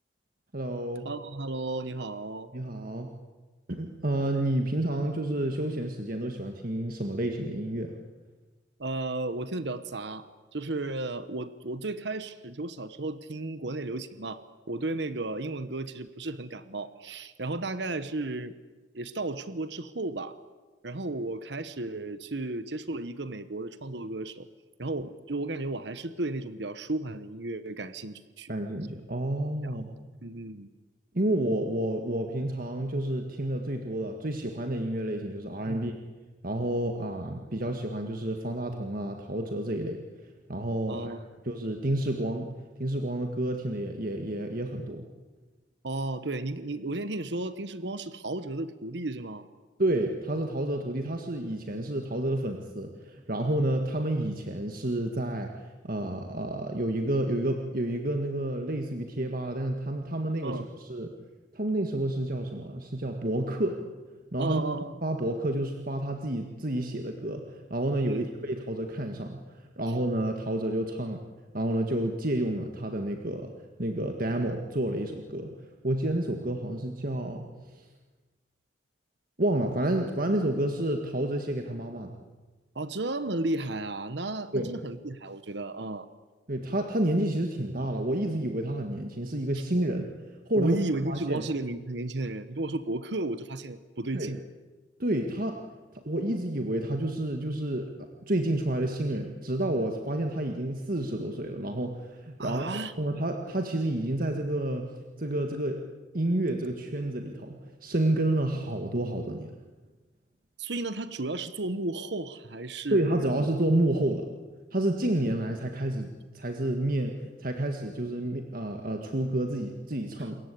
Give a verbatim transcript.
h e l l o Hello，h e l l o 你你好。好。呃，你平常就是休闲时间都喜欢听什么类型的音乐？呃，我听的比较杂，就是我我最开始就我小时候听国内流行嘛，我对那个英文歌其实不是很感冒，然后大概是也是到我出国之后吧，然后我开始去接触了一个美国的创作歌手，然后我就我感觉我还是对那种比较舒缓的音乐感兴趣。感兴趣？哦，嗯，因为我我我平常就是听的最多的、最喜欢的音乐类型就是 R and B，然后啊、比较喜欢就是方大同啊、陶喆这一类，然后还哦就是丁世光，丁世光的歌听的也也也也很多。哦，对你你，我之前听你说丁世光是陶喆的徒弟是吗？对，他是陶喆徒弟，他是以前是陶喆的粉丝。然后呢，他们以前是在呃呃有一个有一个有一个那个类似于贴吧，但是他们他们那个时候嗯是他们那时候是叫什么？是叫博客。然后他们嗯发博客就是发他自己自己写的歌。然后呢，有一天嗯被陶喆看上，然后呢，陶喆就唱，然后呢就借用了他的那个那个 demo 做了一首歌。我记得那首歌好像是叫忘了，反正反正那首歌是陶喆写给他妈妈的。哦，这么厉害啊！那那真的对，很厉害，我觉得，嗯，对他他年纪其实挺大了，我一直以为他很年轻，是一个新人。后来我我也以为丁世光发现，是个年很年轻的人，你跟我说博客，我就发现不对劲。对，对他他我一直以为他就是就是呃最近出来的新人，直到我发现他已经四十多岁了。然后然后然后啊，呢，他他其实已经在这个这个这个音乐这个圈子里头深耕了好多好多年。所以呢，他主要是做幕后还对，他主要是？是做幕后的，他是近年来才开始，才是面，才开始就是面呃呃出歌自己自己唱的。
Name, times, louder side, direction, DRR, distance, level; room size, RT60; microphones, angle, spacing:
voice 1, 0.5-1.1 2.5-3.1 3.7-7.9 28.5-29.9 31.1-35.9 36.4-40.0 40.5-41.1 41.5-42.5 42.8-45.1 49.8-55.5 55.8-61.1 61.5-63.8 64.3-64.6 65.0-71.2 71.5-73.5 73.8-75.5 75.8-77.8 79.4-82.1 84.5-84.7 86.5-90.1 90.5-90.8 91.1-91.4 94.1-94.3 95.0-95.6 96.0-97.9 98.3-104.9 105.2-105.8 106.1-109.5 112.9-114.2 114.7-116.1 116.3-120.4, right 1 dB, 50° right, 4 dB, 1.8 m, -29 dB
voice 2, 1.0-2.5 8.8-10.3 10.5-14.4 14.7-18.5 18.9-20.4 20.8-24.5 24.8-28.5 29.6-29.7 30.2-30.7 35.7-35.9 40.9-41.2 45.8-49.4 60.4-60.7 64.4-65.0 68.0-68.2 82.7-86.1 90.5-94.4 102.4-102.9 110.6-113.3 120.2-120.3, right 2 dB, 65° right, 12 dB, 1.2 m, -34 dB
28.5 x 22.5 x 8.5 m, 1.2 s
head